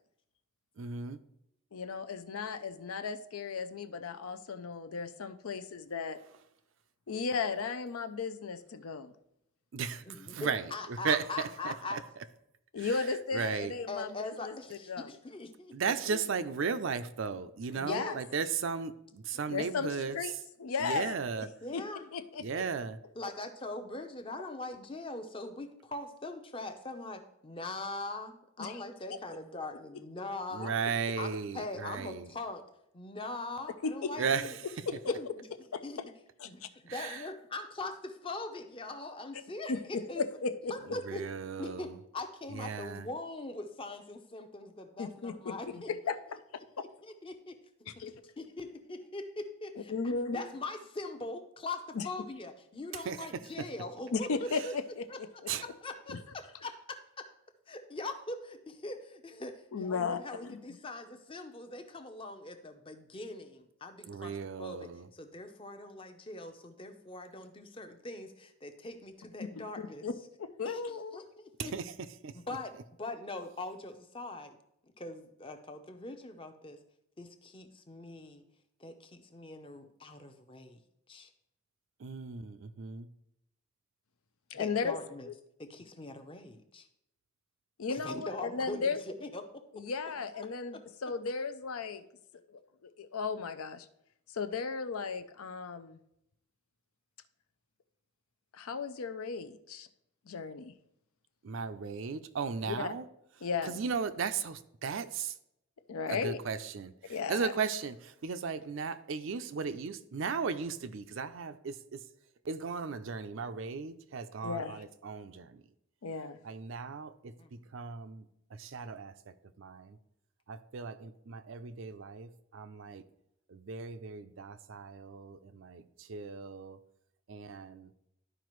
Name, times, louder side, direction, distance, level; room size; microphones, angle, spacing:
voice 1, 0.8-1.2 9.7-12.0 12.8-12.9 13.3-13.7 15.7-20.2 20.8-21.5 22.4-23.0 30.5-32.3 34.2-34.5 36.9-37.2 40.9-42.0 42.5-43.1 52.9-53.3 55.5-55.6 64.1-65.1 71.6-71.9 72.2-72.4 82.0-83.1 101.4-103.1 103.6-105.4 106.1-112.0 112.4-115.6 116.4-120.0 120.5-123.0 123.5-126.8 127.3-127.9, right 5 dB, 60° right, 0.4 m, -36 dB
voice 2, 1.7-6.2 7.1-9.1 12.7-15.1 16.1-16.2 17.7-18.1 19.5-20.3 20.6-21.4 21.7-21.8 22.1-22.6 28.6-28.8 33.8-34.1 34.9-35.2 35.7-35.8 36.4-36.7 39.7-40.7 45.0-46.4 47.9-48.2 49.9-50.4 51.9-52.1 54.1-55.1 56.1-56.2 59.7-60.6 69.6-70.1 70.4-71.2 84.5-85.0 85.3-85.4 87.8-89.0 89.7-92.0 92.5-93.9 94.3-96.0 98.5-99.9 100.3-100.7 102.7-102.9 103.4-103.8 105.9-106.4 107.1-107.5 114.4-114.8 116.0-116.4, left 5 dB, 75° left, 0.5 m, -35 dB
voice 3, 10.1-12.0 13.9-16.2 17.9-18.2 21.6-22.1 23.2-30.7 31.2-32.7 32.9-34.6 35.0-35.5 35.8-36.0 36.4-40.3 40.7-41.2 41.6-45.9 46.8-48.0 48.4-54.7 55.1-55.2 55.8-57.3 57.7-64.3 64.6-70.1 70.6-71.7 72.3-72.7 73.0-74.6 75.0-76.8 77.2-78.4 78.8-80.8 81.1-81.3 84.5-85.3 85.6-86.9 87.9-90.5 90.7-90.8 117.4-117.5, left 2 dB, 25° left, 0.6 m, -42 dB
12.0 x 4.9 x 3.1 m
head